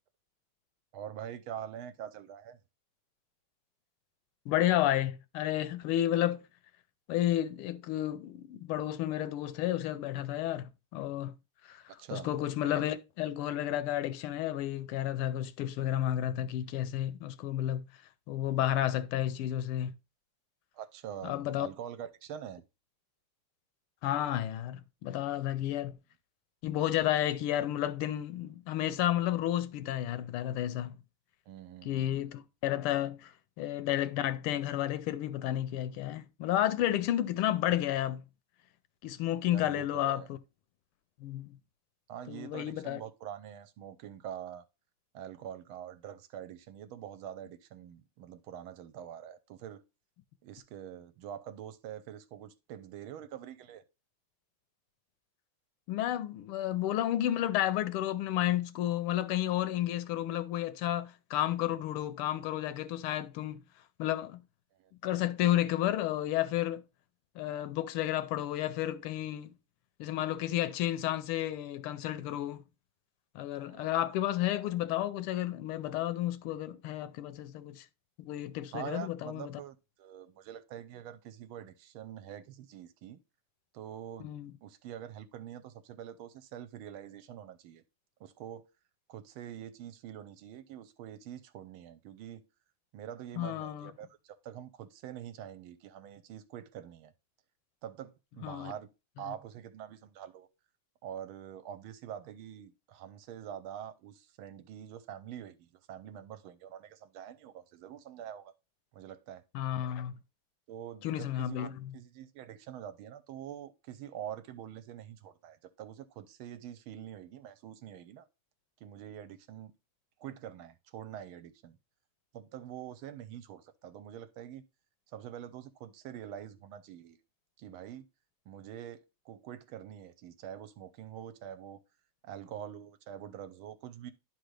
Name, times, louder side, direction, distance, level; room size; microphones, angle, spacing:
voice 1, 0.9-2.6 12.0-12.3 20.7-22.6 25.6-25.7 31.5-32.3 36.9-37.0 39.5-40.3 42.1-44.6 45.1-49.8 50.4-53.8 64.8-64.9 73.5-73.9 78.7-83.2 83.7-84.3 84.6-87.8 88.2-88.6 89.1-92.4 92.9-97.1 97.8-98.9 99.2-100.5 101.0-108.5 108.9-109.4 110.7-118.3 118.8-119.7 120.2-121.8 122.3-124.6 125.1-127.2 127.6-128.1 128.5-129.0 129.3-131.8 132.2-134.1, right 10 dB, 75° right, 1.4 m, -45 dB
voice 2, 4.5-6.4 7.1-11.3 11.6-11.8 12.1-17.8 18.3-19.9 21.2-21.7 24.0-26.0 26.6-31.0 31.8-38.2 39.0-40.4 41.2-41.6 42.3-43.0 55.9-63.6 64.0-64.4 65.0-66.8 67.3-69.5 70.0-72.6 73.3-77.9 78.2-79.6 84.2-84.5 93.3-93.9 98.4-98.7 99.3-99.4 109.5-110.1 111.0-111.9, left 12 dB, 85° left, 1.5 m, -31 dB
11.0 x 3.9 x 3.2 m
omnidirectional pair, 2.4 m